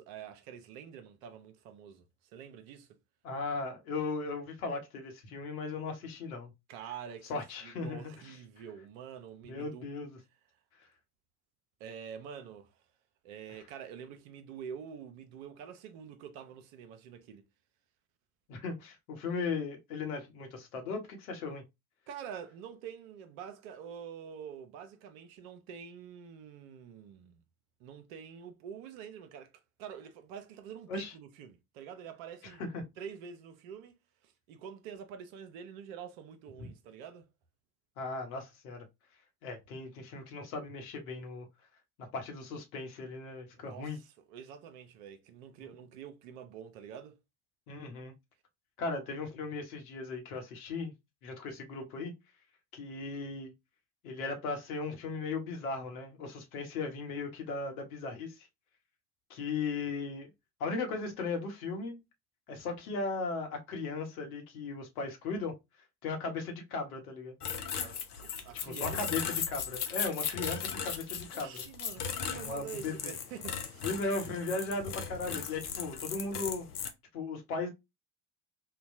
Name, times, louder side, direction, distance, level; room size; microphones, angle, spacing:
voice 1, 0.0-2.1 2.3-3.0 6.7-7.3 7.6-9.9 11.8-12.7 13.2-17.4 22.1-27.4 27.8-29.5 29.8-32.7 33.0-34.0 34.2-37.3 43.6-47.2 67.8-69.1 71.3-73.8, right 8 dB, 60° right, 0.7 m, -46 dB
voice 2, 3.2-6.5 7.3-8.4 9.4-10.2 18.5-21.6 30.9-31.1 32.6-32.8 36.6-36.7 38.0-38.8 39.4-41.5 42.1-44.0 47.7-48.1 48.8-50.9 51.2-52.1 52.7-53.5 54.0-58.5 59.3-60.3 60.6-62.0 62.5-65.5 66.0-67.4 68.6-71.6 72.3-73.1 73.8-76.6 77.1-77.7, left 3 dB, 70° left, 1.1 m, -37 dB
sound 1, 67.4-76.9, left 7 dB, 85° left, 0.6 m, -37 dB
3.8 x 2.2 x 2.6 m
figure-of-eight pair, 55°, 45 cm